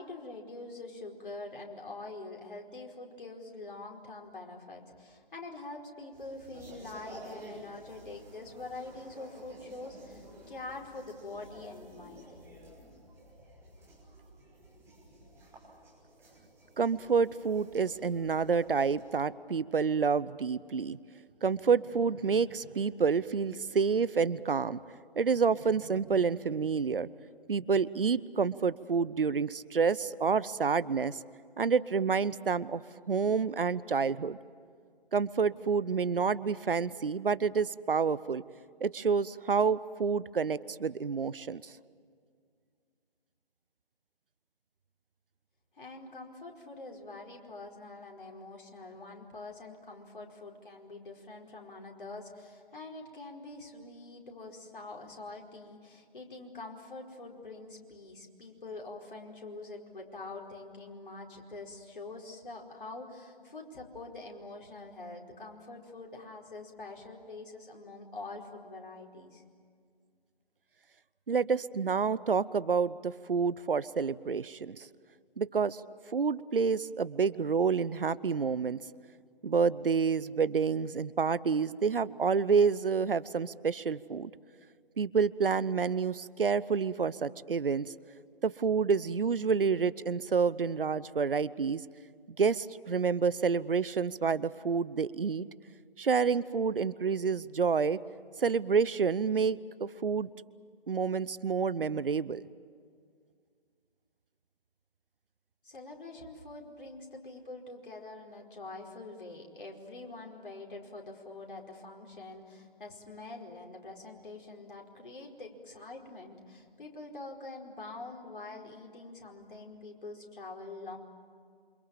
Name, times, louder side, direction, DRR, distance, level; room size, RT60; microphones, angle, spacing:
voice 1, 0.0-12.4 45.7-69.4 105.6-121.0, left 2 dB, 60° left, 0 dB, 4.9 m, -45 dB
sound 1, 6.1-19.1, right 1 dB, 10° right, 5.8 m, -52 dB
voice 2, 16.8-21.0 21.4-24.8 25.2-27.1 27.5-31.2 31.6-32.8 33.1-34.4 35.1-38.4 38.8-41.7 71.3-74.9 75.4-75.8 76.1-78.8 79.4-84.3 85.0-87.9 88.4-91.8 92.4-95.5 96.0-98.0 98.4-100.3 100.9-102.4, right 5 dB, 65° right, 18 dB, 0.8 m, -28 dB
28.0 x 26.0 x 7.3 m, 2.1 s
figure-of-eight pair, 145°, 29 cm